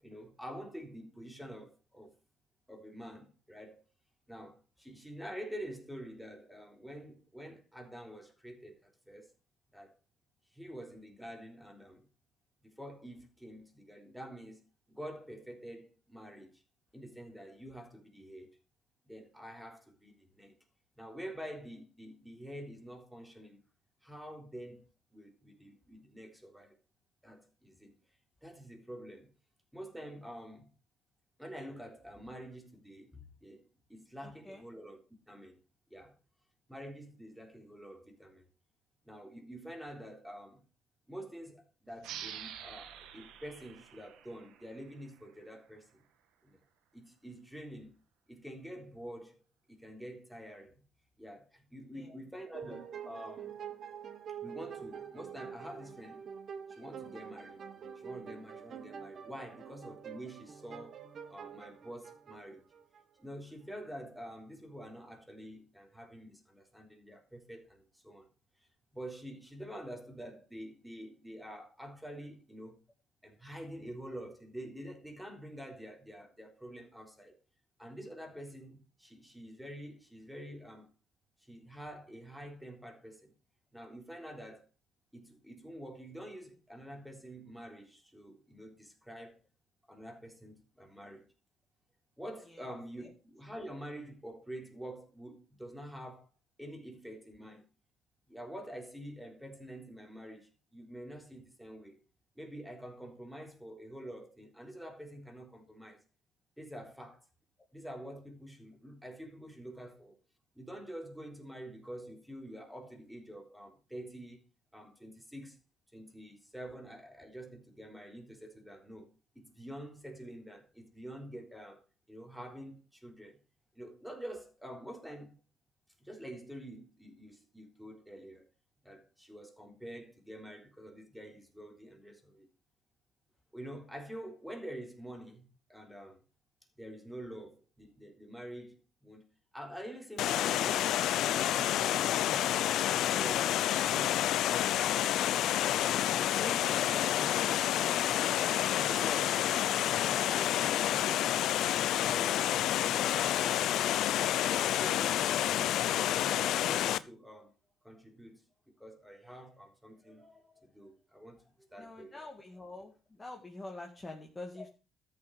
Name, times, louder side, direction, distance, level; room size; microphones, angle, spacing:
voice 1, 0.0-2.1 2.7-3.8 4.3-9.3 9.7-9.9 10.5-12.0 12.6-14.6 14.9-16.6 16.9-18.5 19.1-20.6 21.0-23.6 24.0-26.8 27.2-27.9 28.4-29.3 29.7-30.7 31.4-33.6 33.9-35.0 35.3-35.6 35.9-36.2 36.7-38.5 39.0-40.6 41.1-46.0 46.4-46.6 46.9-47.9 48.3-49.4 49.7-50.9 51.2-53.5 54.4-56.2 56.7-61.0 61.3-62.6 63.2-68.3 68.9-72.8 73.2-77.4 77.8-80.9 81.4-83.3 83.7-84.6 85.1-89.4 89.9-91.3 92.2-96.3 96.6-97.6 98.3-102.0 102.4-106.0 106.6-107.2 107.7-110.2 110.6-114.4 114.7-115.6 115.9-119.1 119.4-123.4 123.8-125.3 126.0-128.4 128.8-132.5 133.5-136.2 136.8-139.2 139.5-142.5 142.9-144.2 144.5-145.5 145.8-148.4 148.7-149.6 150.0-151.5 152.0-153.8 154.4-157.5 157.8-158.4 158.8-162.3 164.5-164.6, equal, ahead, 3.7 m, -47 dB
voice 2, 34.2-34.7 51.9-52.2 92.5-92.7 93.0-93.1 161.8-164.7, left 2 dB, 15° left, 2.1 m, -47 dB
sound 1, 42.0-45.3, right 10 dB, 75° right, 2.2 m, -47 dB
sound 2, 52.5-63.0, right 7 dB, 40° right, 1.8 m, -46 dB
Water, 140.2-157.0, left 12 dB, 65° left, 0.7 m, -29 dB
13.5 x 6.9 x 6.4 m
cardioid pair, 140°, 0 cm